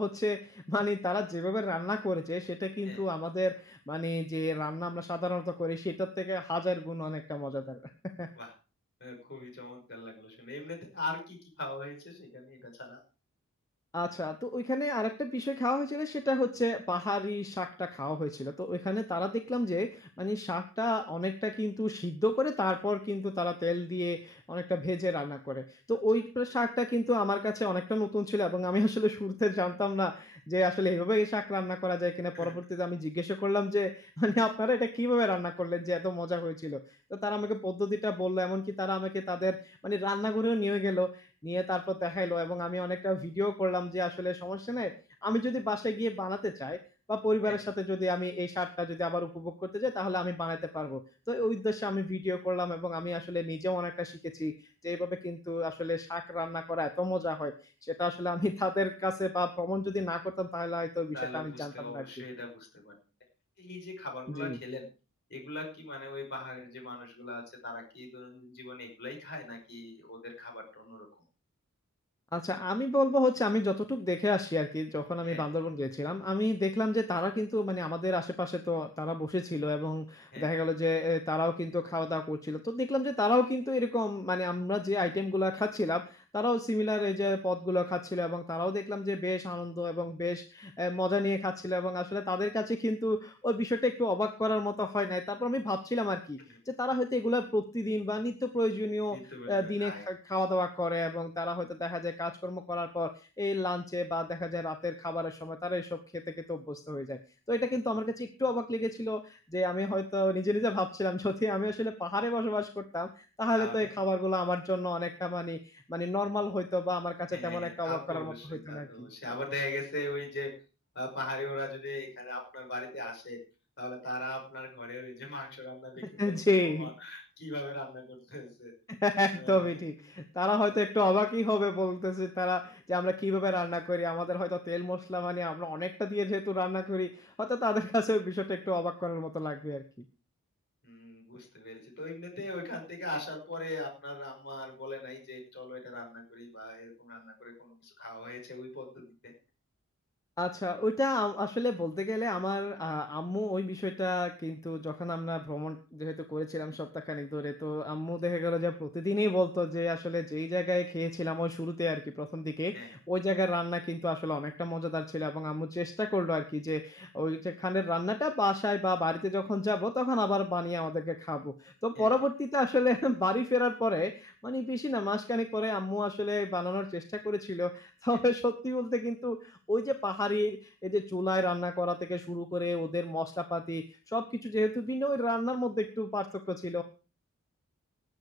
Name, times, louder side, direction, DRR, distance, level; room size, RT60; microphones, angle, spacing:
voice 1, 0.0-7.8 8.2-8.3 13.9-36.8 37.1-44.9 45.2-46.8 47.1-51.0 51.3-54.5 54.8-62.0 64.4-64.6 72.3-96.4 96.7-99.2 99.5-103.1 103.4-106.2 106.5-107.2 107.5-119.1 126.2-126.9 128.9-139.8 150.4-186.8, left 1 dB, 15° left, 7 dB, 0.9 m, -31 dB
voice 2, 9.0-13.0 32.3-32.5 47.4-47.6 51.4-51.5 61.1-62.9 63.6-64.9 65.3-71.1 75.2-75.5 80.3-80.5 99.1-100.0 113.5-113.9 117.3-120.5 120.9-123.4 123.8-128.7 129.3-129.5 140.8-149.3 162.7-163.0 172.0-172.1, left 2 dB, 50° left, 2 dB, 5.8 m, -40 dB
18.5 x 8.9 x 4.9 m, 0.34 s
head